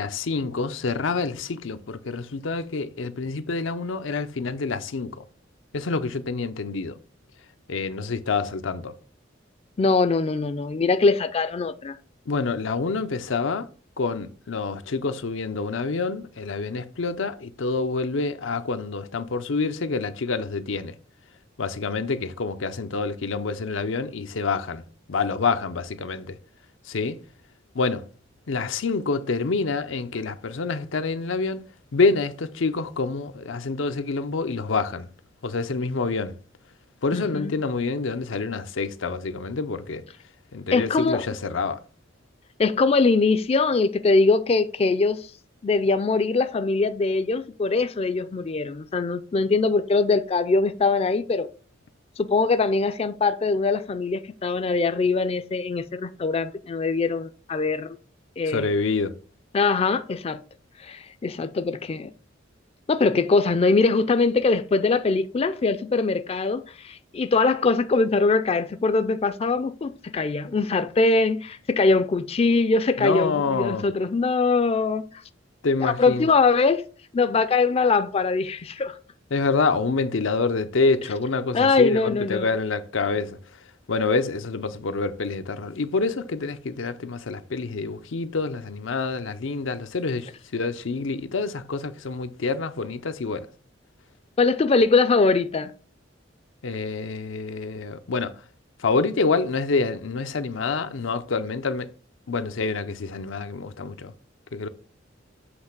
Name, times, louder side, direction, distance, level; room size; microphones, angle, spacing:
voice 1, 0.0-5.2 5.7-7.0 7.7-8.9 12.3-13.7 14.0-21.0 21.6-26.4 26.9-27.2 27.7-28.0 28.5-31.6 31.9-35.1 35.4-36.4 37.0-40.0 40.5-41.8 58.5-59.2 73.0-73.9 75.6-76.3 79.3-83.4 83.9-93.5 96.6-98.4 98.8-101.9 102.3-104.1 104.5-104.7, left 4 dB, 90° left, 0.6 m, -27 dB
voice 2, 9.8-12.0 37.1-37.6 40.7-41.3 42.6-45.3 45.6-51.5 52.2-58.0 58.4-58.7 59.5-60.4 60.8-62.1 62.9-75.1 76.0-76.9 77.1-79.0 81.5-82.5 94.4-95.7, left 3 dB, 30° left, 0.4 m, -22 dB
7.9 x 3.1 x 5.9 m
head